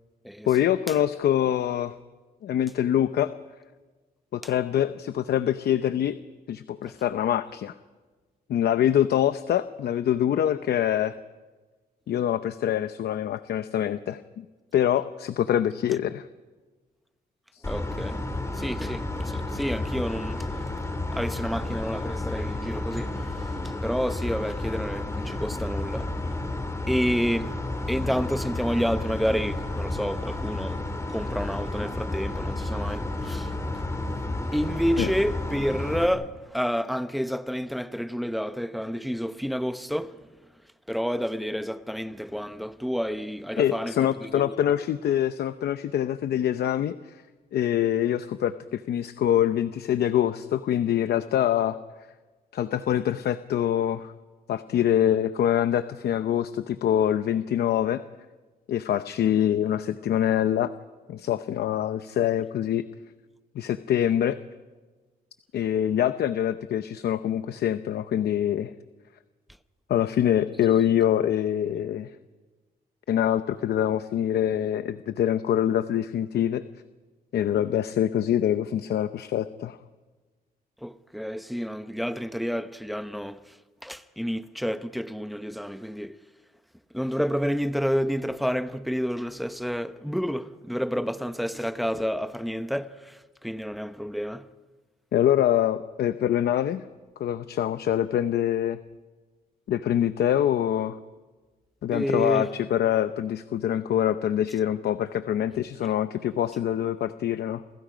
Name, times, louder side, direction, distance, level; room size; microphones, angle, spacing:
voice 1, 0.5-1.9 2.4-3.3 4.3-6.2 6.5-7.7 8.5-11.2 12.1-14.4 14.7-16.3 17.5-17.6 35.0-35.1 43.6-47.1 47.5-51.8 52.5-54.1 54.5-58.0 58.7-60.7 61.1-62.8 63.5-64.4 65.5-68.7 69.9-72.1 73.1-76.6 77.3-79.8 95.1-96.8 97.2-98.8 99.7-101.0 101.8-107.6, left 10 dB, 85° left, 0.7 m, -25 dB
sound 1, 17.6-36.1, left 2 dB, 20° left, 2.9 m, -31 dB
voice 2, 17.7-18.2 18.5-20.5 21.1-23.2 23.8-26.1 26.9-27.5 27.9-33.5 34.5-40.2 40.9-44.5 80.8-83.5 83.8-86.1 86.9-94.5 101.9-102.4, equal, ahead, 0.9 m, -29 dB
30.0 x 27.5 x 5.1 m
wide cardioid pair, 130°, 16 cm